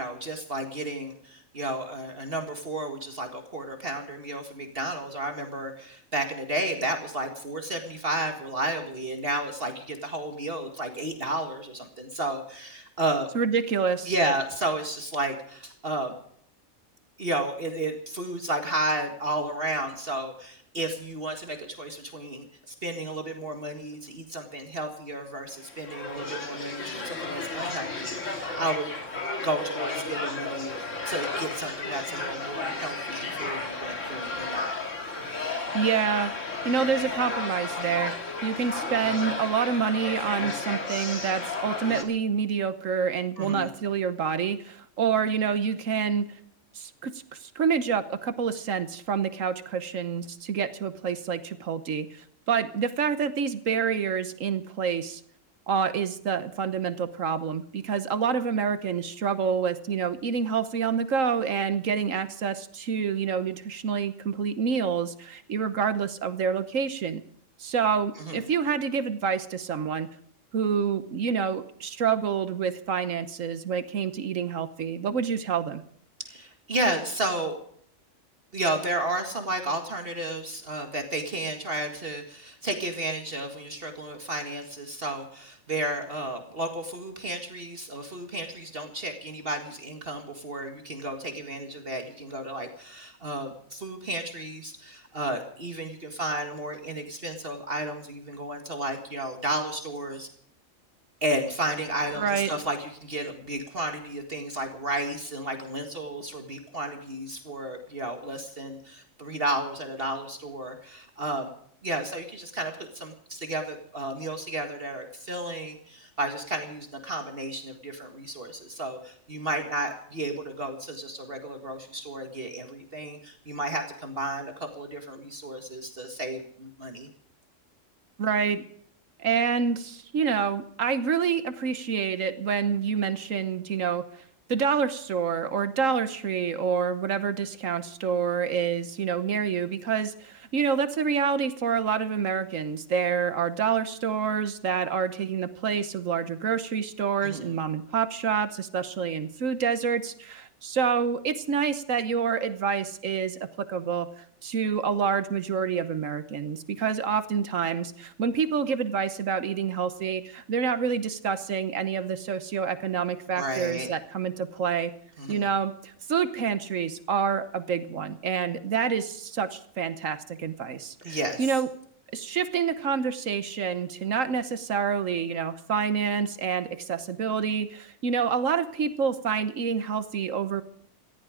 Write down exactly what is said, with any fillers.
know, just by getting, you know, a, a number four, which is like a quarter pounder meal from McDonald's. Or I remember back in the day, that was like four seventy five reliably, and now it's like you get the whole meal. It's like eight dollars or something. So, uh, It's ridiculous. yeah, so it's just like, uh, you know, it, it food's like high all around. So if you want to make a choice between spending a little bit more money to eat something healthier versus spending a little bit more money to eat something that's unhealthy, I would go towards spending money to get something that's a little more healthy for your Yeah, you know, there's a compromise there. You can spend a lot of money on something that's ultimately mediocre and will not body. fill your body, or, you know, you can sc- sc- scrimmage up a couple of cents from the couch cushions to get to a place like Chipotle. But the fact that these barriers in place uh, is the fundamental problem, because a lot of Americans struggle with, you know, eating healthy on the go and getting access to, you know, nutritionally complete meals, regardless of their location. So if you had to give advice to someone who, you know, struggled with finances when it came to eating healthy, what would you tell them? Yeah, so you know, there are some like alternatives uh, that they can try to take advantage of when you're struggling with finances. So there are uh, local food pantries. Uh, food pantries don't check anybody's income before you can go take advantage of that. You can go to like uh, food pantries. Uh, even you can find more inexpensive items. Even going to like, you know, dollar stores and finding items and Right. stuff like you can get a big quantity of things like rice and like lentils for big quantities for, you know, less than three dollars at a dollar store. Um, yeah, so you can just kind of put some together uh, meals together that are filling by just kind of using a combination of different resources. So you might not be able to go to just a regular grocery store and get everything. You might have to combine a couple of different resources to save money. Right. And, you know, I really appreciate it when you mentioned, you know, the dollar store or Dollar Tree or whatever discount store is, you know, near you, because, you know, that's the reality for a lot of Americans. There are dollar stores that are taking the place of larger grocery stores and mom and pop shops, especially in food deserts. So it's nice that your advice is applicable to a large majority of Americans, because oftentimes when people give advice about eating healthy, they're not really discussing any of the socioeconomic factors Right. that come into play. You Mhm. know, food pantries are a big one, and that is such fantastic advice. You Yes. know, shifting the conversation to not necessarily, you know, finance and accessibility, you know, a lot of people find eating healthy over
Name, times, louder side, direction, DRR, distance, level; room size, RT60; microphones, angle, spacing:
voice 1, 0.0-13.3 14.0-16.2 17.2-28.9 29.4-34.8 43.4-43.7 68.2-68.5 76.2-77.6 78.5-100.3 101.2-111.5 111.8-127.1 147.2-147.5 163.4-163.9 165.2-165.5 171.0-171.5, right 1 dB, 45° right, 4 dB, 2.0 m, -32 dB
voice 2, 13.3-14.1 35.7-36.3 36.6-38.1 38.4-46.3 46.7-55.2 55.7-67.2 67.6-70.1 70.5-75.8 102.2-102.5 128.2-128.6 129.2-134.2 134.5-153.4 153.7-164.9 165.3-171.7 172.1-180.6, right 7 dB, 80° right, 12 dB, 1.4 m, -27 dB
sound 1, 25.5-42.0, left 3 dB, 70° left, 2.6 m, -33 dB
18.5 x 14.5 x 5.0 m, 0.63 s
omnidirectional pair, 1.3 m